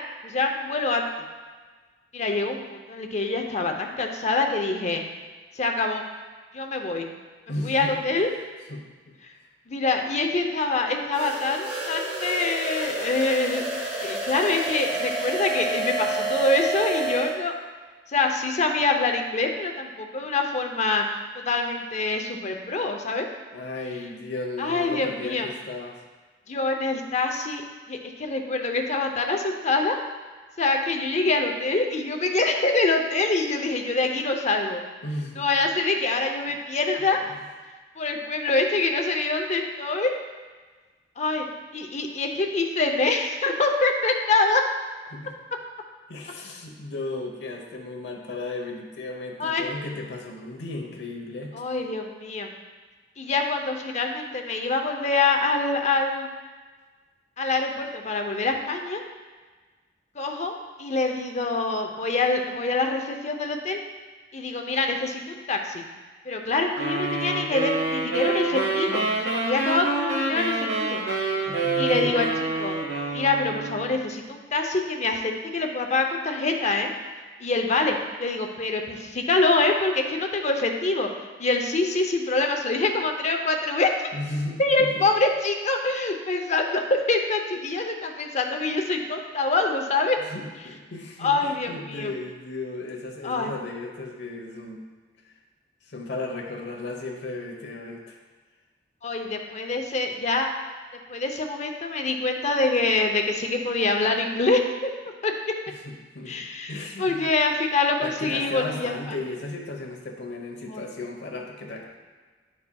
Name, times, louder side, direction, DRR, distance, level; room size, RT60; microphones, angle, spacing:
voice 1, 0.2-1.1 2.1-5.0 5.6-6.0 6.5-7.1 7.6-8.3 9.7-13.6 14.0-17.5 18.1-23.3 24.6-25.5 26.5-27.6 27.9-30.0 30.6-34.8 35.4-37.2 38.0-40.1 41.2-41.5 41.7-44.6 49.4-49.7 51.5-52.5 53.2-56.3 57.4-59.0 60.2-63.8 64.3-65.8 66.3-71.0 71.8-72.8 73.1-76.9 77.4-81.1 81.4-84.1 84.6-90.2 91.2-92.1 93.2-93.5 99.0-100.5 101.1-104.9 105.2-105.3 106.3-109.1 110.7-110.9, left 3 dB, 40° left, 4 dB, 0.6 m, -25 dB
voice 2, 7.5-8.0 8.7-9.1 23.5-26.0 35.0-35.4 37.3-37.4 45.1-45.3 46.1-51.6 71.5-72.2 84.1-85.1 90.2-94.8 95.9-98.2 105.7-106.3 106.7-107.3 108.0-111.9, left 2 dB, 70° left, 0 dB, 0.9 m, -35 dB
sound 1, 11.1-17.3, right 2 dB, 35° right, 1.5 m, -29 dB
sound 2, 66.8-74.0, right 3 dB, 80° right, 1.4 m, -27 dB
10.5 x 4.2 x 2.3 m, 1.4 s
head